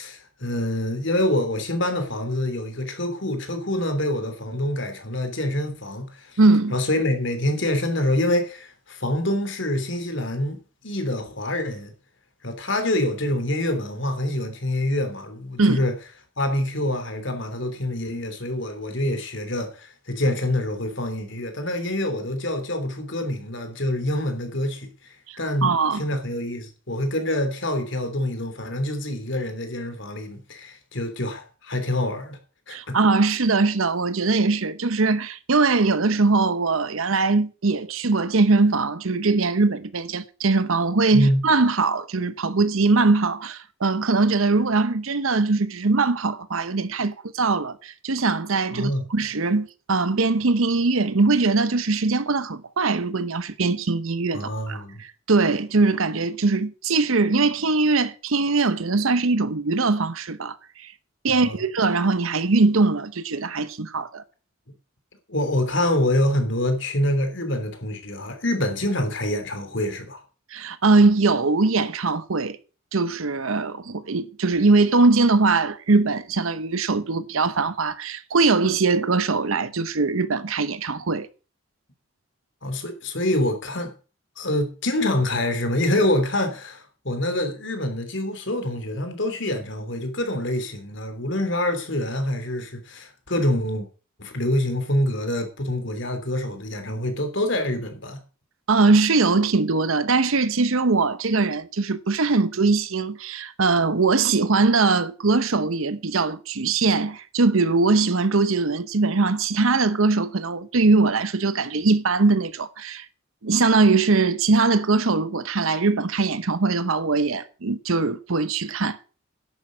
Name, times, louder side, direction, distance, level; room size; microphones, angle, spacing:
voice 1, 0.0-6.4 6.7-11.9 12.4-15.9 16.4-24.9 25.4-32.4 32.7-33.0 41.1-41.4 48.7-49.0 54.3-55.0 61.3-61.6 65.3-70.2 82.6-83.9 84.4-93.9 94.2-98.2, left 1 dB, 65° left, 3.1 m, -26 dB
voice 2, 6.4-6.7 15.6-15.8 25.3-26.0 32.7-54.8 55.3-60.9 61.2-64.2 70.5-72.6 72.9-81.3 98.7-113.1 113.4-119.0, right 3 dB, 85° right, 0.9 m, -21 dB
11.0 x 8.8 x 6.1 m
head